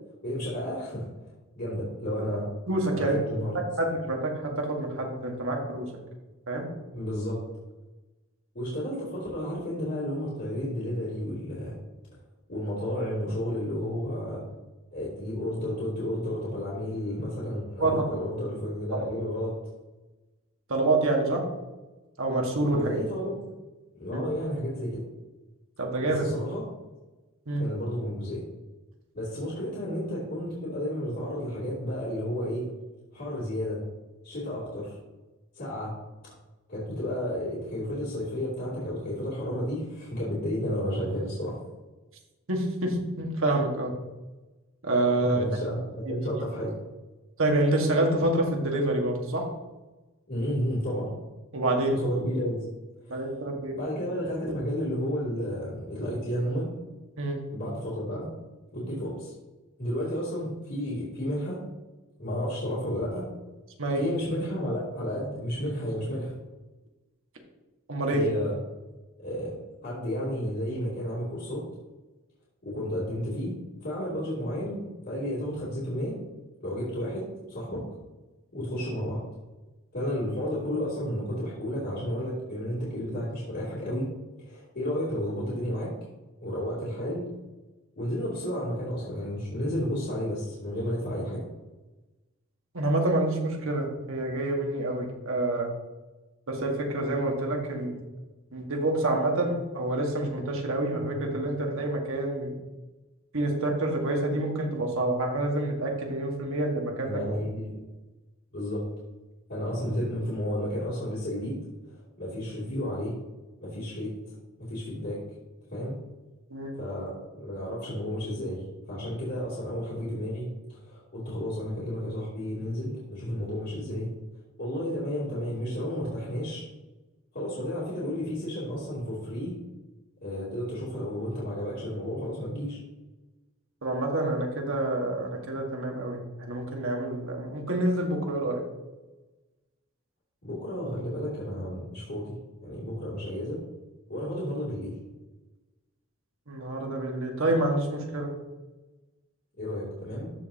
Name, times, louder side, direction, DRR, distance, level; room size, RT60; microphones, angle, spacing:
voice 1, 0.2-1.1 1.6-2.4 2.9-3.6 6.9-7.4 8.5-11.7 12.5-14.4 14.9-19.5 22.7-23.4 23.9-25.0 26.0-26.6 27.6-28.4 29.1-32.7 33.1-33.8 34.2-35.0 35.5-35.9 36.2-36.3 36.7-41.6 45.2-46.7 50.3-51.1 51.9-52.6 53.0-53.3 53.7-56.7 57.5-58.3 58.7-59.3 59.8-61.6 62.2-63.3 63.9-66.3 68.1-68.5 69.2-69.5 69.8-71.6 72.6-76.2 76.6-77.8 78.5-79.2 79.9-84.1 84.4-85.9 86.4-87.3 88.0-91.4 107.0-107.7 108.5-108.8 109.5-111.6 112.2-113.1 113.6-114.1 114.6-115.2 115.7-115.9 116.8-120.5 120.8-124.1 124.6-126.6 127.3-129.6 130.2-132.8 140.4-142.3 142.6-143.6 144.1-144.9 149.6-150.3, equal, 50° left, -10 dB, 3.0 m, -32 dB
voice 2, 2.7-3.2 3.8-5.9 6.5-6.7 17.8-18.1 18.9-19.1 20.7-21.4 22.2-23.0 24.1-24.3 25.8-26.3 27.5-27.6 42.5-43.9 44.8-45.4 47.4-49.5 51.5-52.0 53.1-53.7 57.2-57.4 63.8-64.0 67.9-68.2 92.7-95.7 96.5-98.0 98.5-102.5 103.3-107.2 116.5-116.7 133.8-138.6 146.5-148.3, right 2 dB, 65° right, 1 dB, 1.6 m, -27 dB
13.5 x 5.2 x 2.9 m, 1.1 s
head